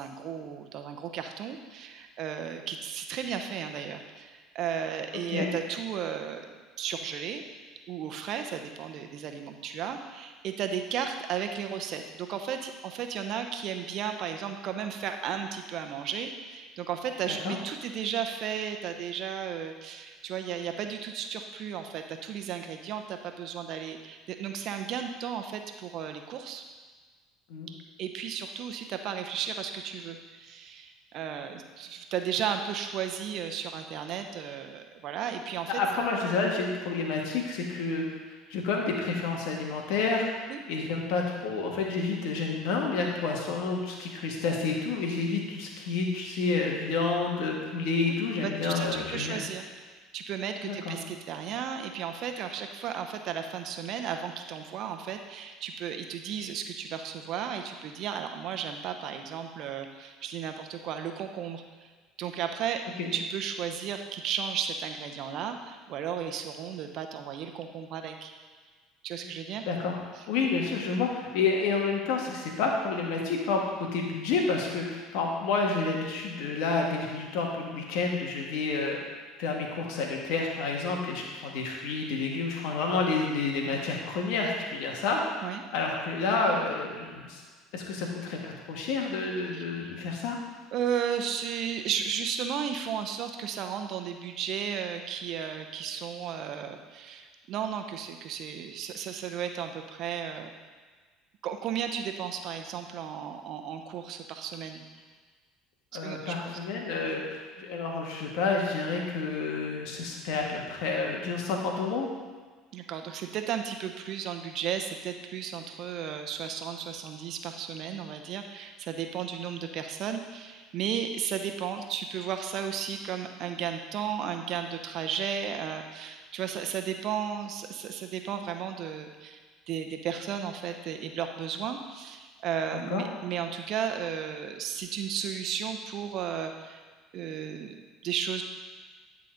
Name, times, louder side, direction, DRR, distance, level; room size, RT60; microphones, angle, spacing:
voice 1, 0.0-7.4 7.9-26.6 28.0-35.8 40.5-40.6 48.1-49.7 50.1-61.9 62.2-62.8 63.1-68.3 69.0-69.6 70.1-70.2 85.4-85.6 89.5-90.0 90.7-100.5 101.4-104.8 105.9-106.6 112.7-129.4 129.7-136.8 137.1-138.4, right 8 dB, 60° right, 6 dB, 0.8 m, -34 dB
voice 2, 35.7-38.0 38.5-49.4 50.6-51.0 63.0-63.1 69.2-69.3 69.7-70.0 70.3-79.0 79.4-85.4 85.7-87.4 87.7-90.4 105.9-112.1 132.7-133.0, left 4 dB, 70° left, 0 dB, 1.6 m, -29 dB
10.5 x 4.1 x 5.1 m, 1.5 s
hypercardioid pair, 75°, 0 cm